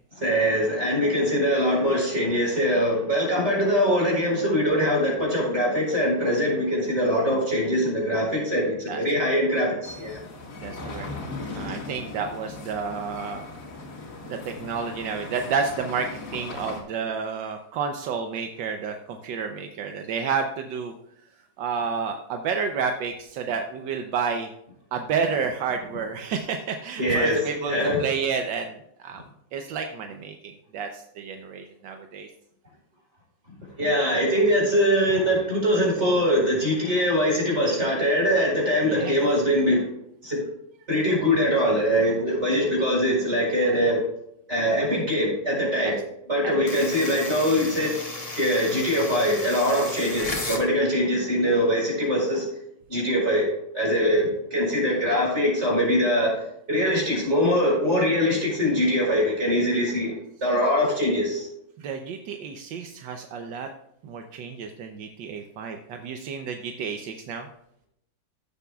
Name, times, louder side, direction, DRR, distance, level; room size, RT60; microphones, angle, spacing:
voice 1, 0.2-10.2 27.0-27.4 27.7-28.0 33.8-39.8 40.2-40.4 40.9-44.1 44.5-46.0 46.3-47.9 48.4-52.4 52.9-53.5 53.7-60.1 60.4-61.5, equal, 35° right, -2 dB, 4.8 m, -22 dB
sound 1, 9.8-16.8, left 3 dB, 60° left, 2.5 m, -38 dB
voice 2, 10.6-11.1 11.6-13.5 14.2-20.9 21.6-24.5 24.9-28.8 29.0-29.2 29.5-32.3 38.8-39.1 45.8-46.0 46.4-46.5 61.8-63.7 64.0-67.5, right 6 dB, 80° right, 5 dB, 1.5 m, -30 dB
door apartment buzzer unlock ext, 46.7-50.7, left 2 dB, 20° left, 1.3 m, -34 dB
15.0 x 8.1 x 2.3 m, 0.76 s
omnidirectional pair, 1.9 m